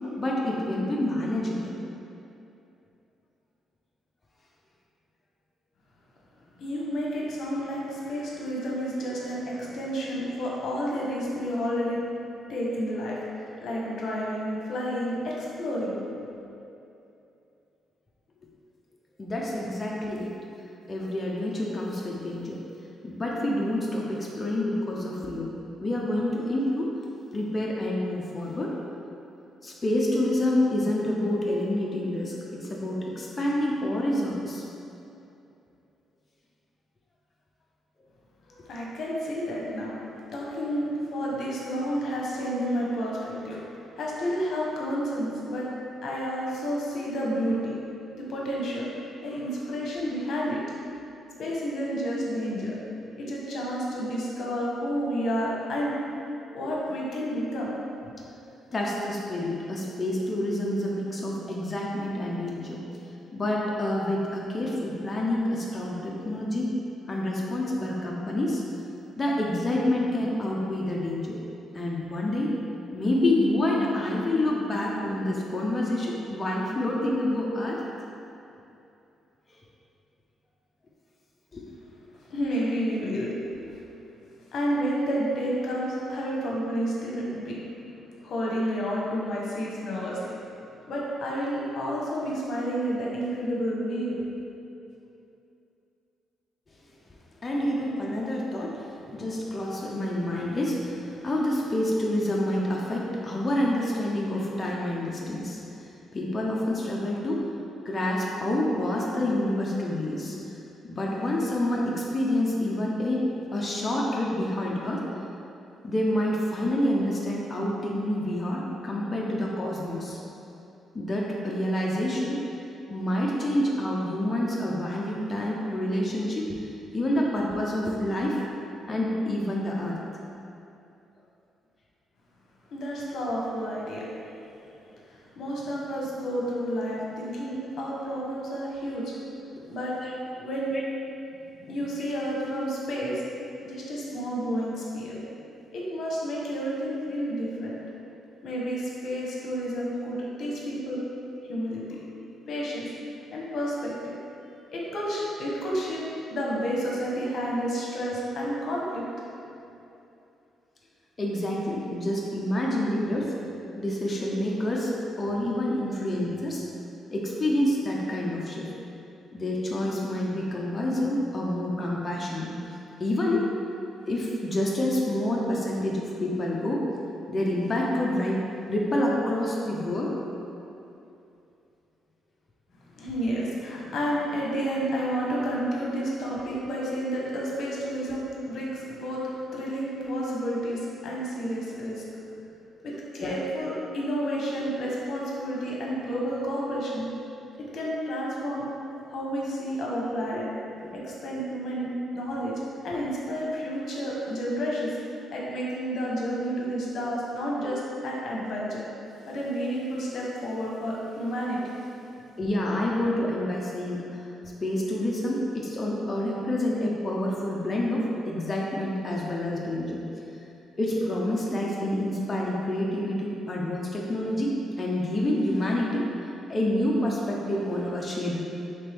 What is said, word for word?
but it will be manageable. You make it sound like space tourism is just an extension for all the risks we already take in life, like driving, flying, exploring. That's exactly it. Every adventure comes with danger. But we don't stop exploring because of fear. We are going to improve, prepare, and move forward. Space tourism isn't about eliminating risk, it's about expanding horizons. I can see that now. Talking for this long has changed my perspective. I still have concerns, but I also see the beauty, the potential, the inspiration behind it. Space isn't just danger, it's a chance to discover who we are and what we can become. That's the spirit. A space tourism is a mix of excitement and danger. But uh, with a careful planning, a strong technology, and responsible companies, the excitement can outweigh the danger. And one day, maybe you and I will look back on this conversation while floating above Earth. Maybe we will. And when that day comes, I will probably still be holding on to my seats nervously. But I will also be smiling at the incredible view. And you know, another thought just crossed my mind is how the space tourism might affect our understanding of time and distance. People often struggle to grasp how vast the universe truly is. But once someone experiences even a, a short trip behind Earth, they might finally understand how tiny we are compared to the cosmos. That realization might change how humans are value time, relationship, even the purpose of life, and even the earth. That's powerful idea. Most of us go through life thinking our problems are huge, but when you see Earth from space, just a small glowing sphere, it must make everything feel different. Maybe space tourism could teach people humility, patience, and perspective. It could, sh- it could shift the way society handles stress and conflict. Exactly. Just imagine leaders, decision makers, or even influencers experience that kind of shift. Their choice might become wiser or more compassionate. Even if just a small percentage of people go, their impact could ri- ripple across the world. Yes, and at the end, I want to conclude this topic by saying that uh, space tourism brings both thrilling possibilities and serious risk. With careful innovation, responsibility, and global cooperation, it can transform how we see our planet, expand human knowledge, and inspire future generations, like making the journey to the stars not just an adventure, but a meaningful step forward for humanity. Yeah, I want to end by saying space tourism, it's all, all represent a powerful blend of excitement as well as danger. Its promise lies in inspiring creativity, advanced technology, and giving humanity a new perspective on our shared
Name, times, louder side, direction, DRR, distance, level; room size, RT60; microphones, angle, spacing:
voice 1, 0.2-1.8 19.2-20.3 20.9-22.6 23.0-26.9 27.3-28.7 29.6-34.6 58.7-62.8 63.3-66.7 67.1-68.6 69.2-71.4 71.7-72.5 72.9-77.8 81.5-81.7 97.4-107.5 107.8-110.4 110.8-115.0 115.8-120.2 120.9-122.5 122.9-128.4 128.9-130.0 133.1-133.2 140.0-140.2 140.7-140.8 161.2-163.3 163.8-164.9 165.2-168.7 169.3-172.5 173.0-173.5 174.1-176.8 177.3-178.4 178.7-180.2 193.2-193.3 200.3-200.4 200.8-200.9 212.4-214.3 214.6-220.0 220.8-226.1 226.5-228.5, left 1 dB, 25° left, -3 dB, 0.5 m, -28 dB
voice 2, 6.6-12.0 12.5-16.0 38.5-39.9 40.3-43.6 44.0-45.7 46.0-47.7 48.1-48.9 49.2-50.6 51.4-52.8 53.2-55.9 56.5-57.7 82.3-83.3 84.5-87.5 88.2-90.3 90.9-94.2 132.7-134.1 135.1-139.1 139.7-140.0 140.4-140.7 141.7-143.2 143.6-145.2 145.7-147.8 148.4-151.0 151.5-152.0 152.5-152.9 153.3-154.1 154.7-156.0 156.3-159.0 183.0-189.2 189.5-192.0 192.8-197.1 197.6-198.6 199.1-200.5 200.9-202.5 202.8-205.0 205.3-208.8 209.3-211.6, equal, 60° left, -4 dB, 0.9 m, -30 dB
4.5 x 3.3 x 3.4 m, 2.8 s
cardioid pair, 135°, 0 cm